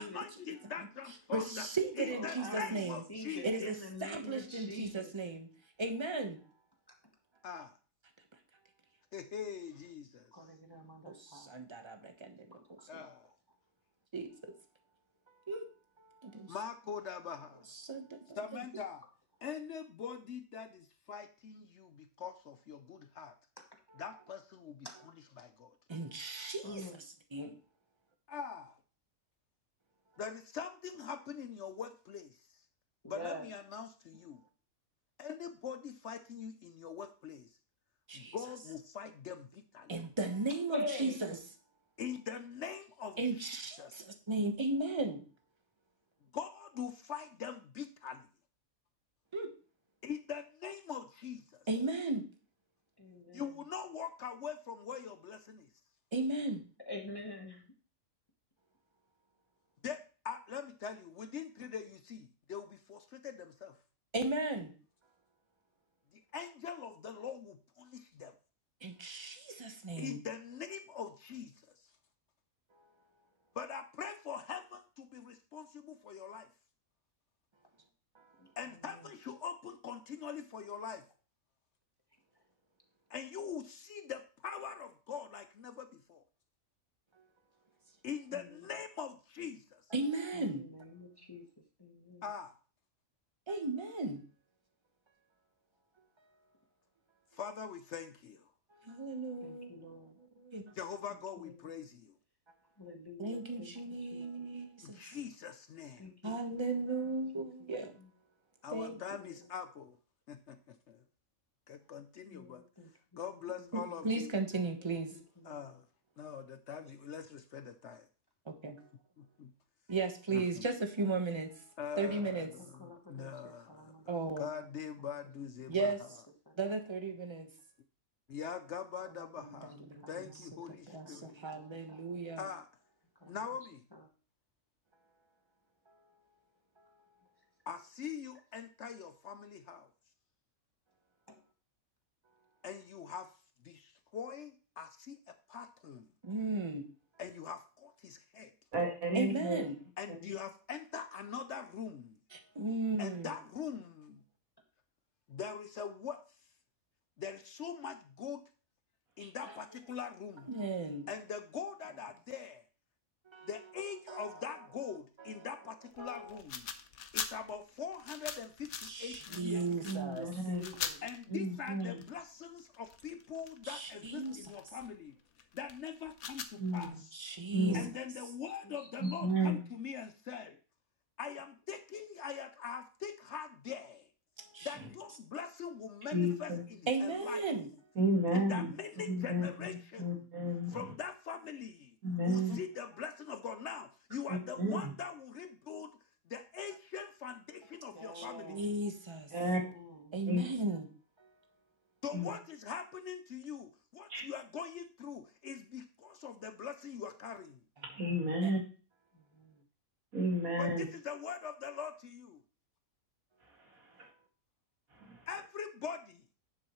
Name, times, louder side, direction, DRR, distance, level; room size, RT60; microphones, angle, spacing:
voice 1, 0.0-1.7 2.0-3.5 7.4-7.8 9.1-10.4 12.9-13.3 16.5-17.7 18.4-19.0 19.4-23.3 24.0-24.9 25.4-25.8 28.3-28.8 30.2-32.4 33.1-34.4 35.2-37.5 38.1-39.9 42.0-43.2 43.8-43.9 46.3-48.3 50.0-51.6 53.3-55.7 59.8-63.8 66.1-68.3 70.0-71.6 73.5-76.5 78.6-81.0 83.1-86.2 88.0-89.8 92.2-92.6 97.3-98.5 100.8-102.1 104.8-106.1 108.6-110.0 110.3-111.0 111.7-112.6 113.2-114.3 115.5-115.9 116.2-118.1 119.4-119.5 120.3-120.7 121.8-122.5 122.8-124.1 124.4-125.9 128.3-129.8 130.1-131.4 132.4-132.7 133.3-133.8 137.7-139.9 142.6-143.3 143.6-146.1 147.2-148.5 150.0-152.2 153.0-154.2 155.3-156.2 157.2-158.4 159.2-160.5 161.1-162.6 163.4-166.7 167.1-169.6 171.0-175.2 175.5-177.2 177.7-180.6 181.2-184.1 184.6-186.5 186.8-187.4 188.3-190.2 190.7-192.0 192.2-195.9 196.3-198.6 202.0-207.6 210.6-212.4 215.3-216.2, left 7 dB, 60° left, 10 dB, 0.9 m, -43 dB
voice 2, 1.3-3.0 3.3-5.5 5.8-6.4 11.0-13.0 14.1-14.5 15.3-15.7 16.0-16.5 17.7-18.6 25.9-26.9 27.3-27.6 38.1-38.4 39.9-41.4 43.2-45.2 49.3-49.5 51.7-52.2 56.1-56.6 64.1-64.7 68.8-70.2 72.7-72.9 78.1-78.4 89.9-90.7 93.5-94.2 98.7-99.7 100.4-100.7 103.2-105.2 106.2-108.0 108.7-109.0 113.7-115.2 118.6-118.7 119.9-121.7 122.0-122.5 124.1-124.5 125.7-126.0 126.6-127.5 129.4-129.5 129.9-130.0 130.9-132.5 135.9-136.0 136.8-136.9 146.2-146.9 149.1-149.8 152.3-153.3 159.2-159.6 160.5-161.1 163.3-163.5 164.1-164.4 165.2-165.5 166.0-166.4 168.8-170.3 173.6-174.5 177.1-177.8 184.4-184.7 186.9-187.7 198.1-199.3 200.1-200.9 201.2-201.3 208.4-208.5, right 3 dB, 20° right, 5 dB, 1.1 m, -36 dB
voice 3, 2.1-2.7 3.1-5.1 10.3-11.5 12.5-12.6 23.7-23.8 24.8-25.0 26.6-27.0 33.0-33.5 40.7-41.2 53.0-53.6 56.9-57.7 78.4-79.1 88.3-88.7 90.3-91.5 91.8-92.3 99.4-100.1 101.4-101.7 102.8-103.7 104.1-104.3 106.0-106.6 107.4-107.5 108.0-108.1 108.9-109.5 112.3-114.1 114.8-115.6 122.6-124.2 125.0-125.1 126.5-126.6 129.0-129.6 130.0-130.8 131.0-131.6 131.9-132.2 133.2-133.4 133.9-134.0 141.3-141.4 170.5-171.0 178.6-179.1 197.9-198.6 199.3-200.2 209.1-209.6, left 2 dB, 20° left, 2 dB, 1.2 m, -47 dB
voice 4, 148.7-149.6 169.8-170.6 171.3-172.0 176.6-177.0 177.5-177.9 179.0-179.6 186.1-186.6 188.0-188.7 189.1-189.5 190.0-190.9 192.0-192.6 194.3-194.9 199.3-199.6 200.3-200.4 202.1-202.3 204.1-204.2 207.8-208.6 210.1-210.8 214.0-214.1 215.0-215.2, equal, 80° right, 0 dB, 2.8 m, -32 dB
sound 1, 166.0-171.3 171.7-174.9 175.4-176.9, left 8 dB, 85° left, 1.3 m, -43 dB
10.0 x 7.3 x 3.1 m, 0.37 s
omnidirectional pair, 1.5 m